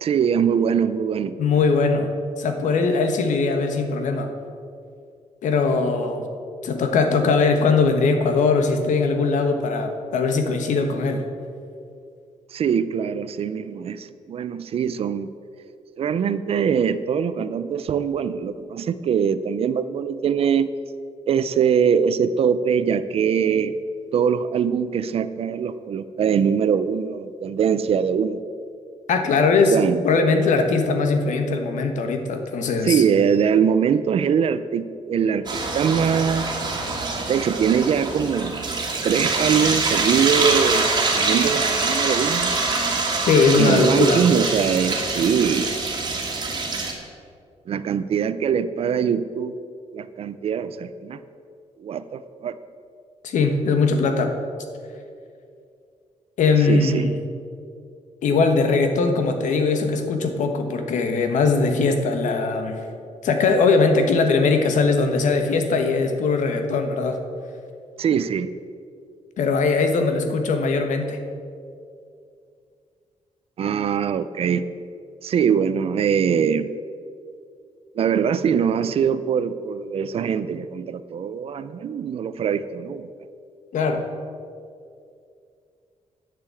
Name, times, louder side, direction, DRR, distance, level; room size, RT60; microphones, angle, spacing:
voice 1, 0.0-1.4 12.5-15.3 16.0-20.7 21.3-23.7 24.1-28.4 29.7-30.0 32.8-36.5 37.3-38.6 39.0-42.5 43.6-45.7 47.7-49.6 49.9-51.2 51.8-52.5 56.7-57.1 68.0-68.5 73.6-74.6 75.2-76.7 77.9-83.1, right 7 dB, 50° right, 13 dB, 0.5 m, -22 dB
voice 2, 1.4-2.1 2.4-4.3 5.4-6.3 6.6-11.2 29.1-29.8 30.0-33.0 43.3-44.2 53.2-54.3 56.4-57.2 58.2-62.8 63.2-67.2 69.4-71.2 83.7-84.0, left 4 dB, 85° left, 6 dB, 1.4 m, -20 dB
sound 1, 35.4-46.9, right 3 dB, 35° right, 1.8 m, -24 dB
10.5 x 6.9 x 8.3 m, 2.4 s
wide cardioid pair, 180°, 12 cm